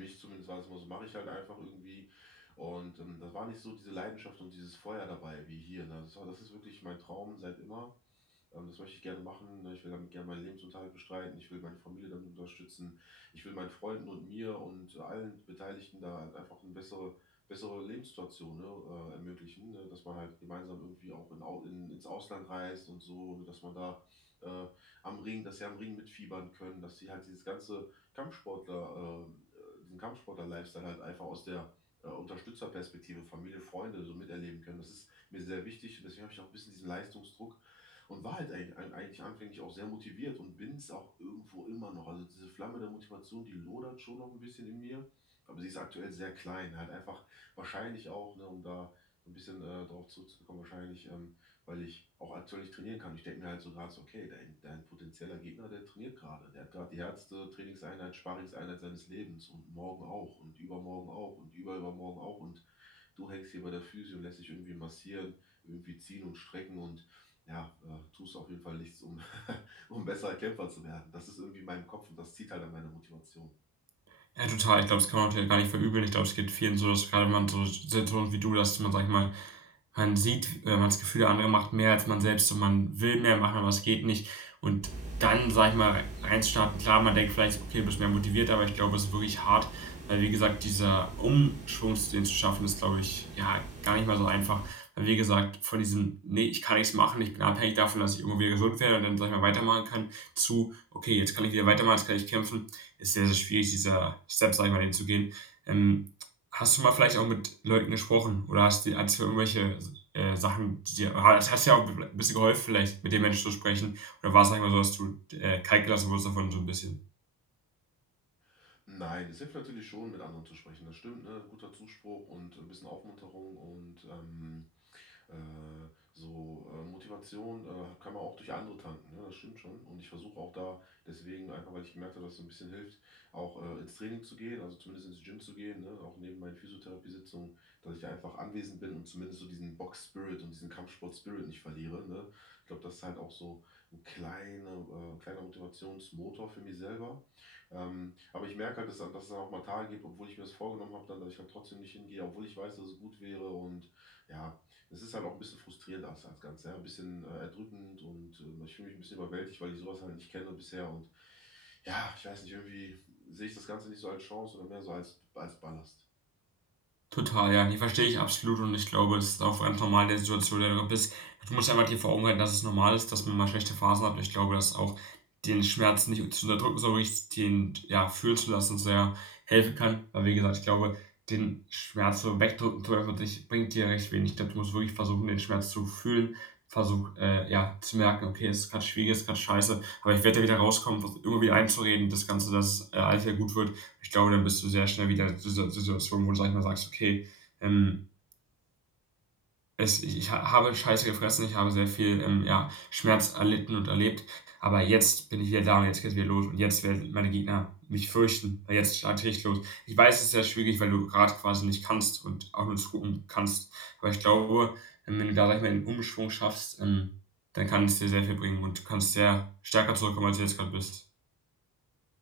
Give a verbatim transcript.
Ich zumindest war das immer so, mache ich halt einfach irgendwie. Und ähm, da war nicht so diese Leidenschaft und dieses Feuer dabei wie hier. Ne? Das war, das ist wirklich mein Traum seit immer. Ähm, das möchte ich gerne machen. Ne? Ich will damit gerne meinen Lebensunterhalt bestreiten. Ich will meine Familie damit unterstützen. Ich will meinen Freunden und mir und allen Beteiligten da halt einfach eine bessere, bessere Lebenssituation, ne, äh, ermöglichen. Ne? Dass man halt gemeinsam irgendwie auch in, Au- in, ins Ausland reist und so, ne? Dass man da äh, am Ring, dass sie am Ring mitfiebern können, dass sie halt dieses ganze Kampfsportler, äh, diesen Kampfsportler-Lifestyle halt einfach aus der äh, Unterstützerperspektive, Familie, Freunde so miterleben können. Das ist mir sehr wichtig und deswegen habe ich auch ein bisschen diesen Leistungsdruck und war halt eigentlich, eigentlich anfänglich auch sehr motiviert und bin es auch irgendwo immer noch. Also diese Flamme der Motivation, die lodert schon noch ein bisschen in mir, aber sie ist aktuell sehr klein. Halt einfach wahrscheinlich auch, ne, um da ein bisschen äh, drauf zurückzukommen, wahrscheinlich, ähm, weil ich auch aktuell nicht trainieren kann. Ich denke mir halt so gerade so, okay, dein, dein potenzieller Gegner, der trainiert gerade. Der hat gerade die härteste Trainingseinheit, Sparringseinheit seines Lebens und morgen auch und übermorgen auch und überübermorgen auch und du hängst hier bei der Physio und lässt dich irgendwie massieren, irgendwie ziehen und strecken und ja, äh, tust auf jeden Fall nichts, um, um besserer Kämpfer zu werden. Das ist irgendwie in meinem Kopf und das zieht halt an meine Motivation. Ja, total. Ich glaube, das kann man natürlich gar nicht verübeln. Ich glaube, es geht vielen so, dass gerade man so Situationen wie du, dass man, sag ich mal, man sieht, oder man hat das Gefühl, der andere macht mehr als man selbst und man will mehr machen, aber es geht nicht. Und dann, sag ich mal, reinstarten. Klar, man denkt vielleicht, okay, du bist mehr motiviert, aber ich glaube, es ist wirklich hart, weil, wie gesagt, dieser Umschwung, den zu schaffen, ist, glaube ich, ja, gar nicht mal so einfach. Weil, wie gesagt, von diesem, nee, ich kann nichts machen, ich bin abhängig davon, dass ich irgendwo wieder gesund werde und dann, sag ich mal, weitermachen kann, zu, okay, jetzt kann ich wieder weitermachen, jetzt kann ich kämpfen, ist sehr, sehr schwierig, dieser Step, sag ich mal, den zu gehen. Ähm, hast du mal vielleicht auch mit Leuten gesprochen oder hast du, hast du irgendwelche äh, Sachen, die dir, das hast ja auch ein bisschen geholfen, vielleicht mit den Menschen zu sprechen, oder war es, sag ich mal, so, dass du äh, kalt gelassen wurdest davon so ein bisschen? Nein, es hilft natürlich schon, mit anderen zu sprechen. Das stimmt, ne? Guter Zuspruch und ein bisschen Aufmunterung und ähm, äh, so äh, Motivation äh, kann man auch durch andere tanken, ne? Das stimmt schon. Und ich versuche auch da, deswegen, einfach weil ich gemerkt habe, dass es so ein bisschen hilft, auch äh, ins Training zu gehen, also zumindest ins Gym zu gehen, ne? Auch neben meinen Physiotherapiesitzungen, dass ich da einfach anwesend bin und zumindest so diesen Box-Spirit und diesen Kampfsport-Spirit nicht verliere. Ne? Ich glaube, das ist halt auch so ein kleiner, äh, kleiner Motivationsmotor für mich selber. Ähm, aber ich merke halt, dass, dass es dann auch mal Tage gibt, obwohl ich mir das vorgenommen habe, dann, dass ich halt trotzdem nicht hingehe, obwohl ich weiß, dass es gut wäre. Und ja, es ist halt auch ein bisschen frustrierend als das Ganze, ja? Ein bisschen äh, erdrückend und äh, ich fühle mich ein bisschen überwältigt, weil ich sowas halt nicht kenne bisher. Und ja, ich weiß nicht, irgendwie sehe ich das Ganze nicht so als Chance, sondern mehr so als, als Ballast. Total, ja, die verstehe ich absolut und ich glaube, es ist auch ganz normal in der Situation, in der du bist. Du musst einfach dir vor Augen halten, dass es normal ist, dass man mal schlechte Phasen hat und ich glaube, dass auch den Schmerz nicht zu unterdrücken, sondern wirklich den ja, fühlen zu lassen, sehr helfen kann. Weil, wie gesagt, ich glaube, den Schmerz so wegdrücken zu einfach nicht, bringt dir recht wenig. Ich glaube, du musst wirklich versuchen, den Schmerz zu fühlen, versuchen, äh, ja, zu merken, okay, es ist gerade schwierig, es ist gerade scheiße, aber ich werde da wieder rauskommen, versuch immer wieder einzureden, das Ganze, dass es äh, alles wieder gut wird. Ich glaube, dann bist du sehr schnell wieder in dieser Situation, wo du, sag ich mal, sagst, okay, ähm, es, ich, ich ha- habe Scheiße gefressen, ich habe sehr viel ähm, ja, Schmerz erlitten und erlebt, aber jetzt bin ich wieder da und jetzt geht es wieder los und jetzt werden meine Gegner mich fürchten, weil jetzt starte ich los. Ich weiß, es ist sehr schwierig, weil du gerade quasi nicht kannst und auch nur zugucken kannst, aber ich glaube, ähm, wenn du da, sag ich mal, den Umschwung schaffst, ähm, dann kann es dir sehr viel bringen und du kannst sehr stärker zurückkommen, als du jetzt gerade bist.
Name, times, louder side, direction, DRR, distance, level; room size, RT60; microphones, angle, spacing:
voice 1, 0.0-31.6 32.0-73.5 118.4-165.9, left 1 dB, ahead, -6 dB, 1.4 m, -46 dB
voice 2, 74.4-79.7 79.9-84.9 85.2-106.0 106.5-116.9 167.1-175.2 175.4-198.0 199.8-217.1 217.5-221.0, right 5 dB, 40° right, 8 dB, 0.9 m, -28 dB
sound 1, 84.8-94.7, right 2 dB, 20° right, 1.1 m, -41 dB
4.0 x 3.0 x 3.5 m, 0.33 s
cardioid pair, 90°, 39 cm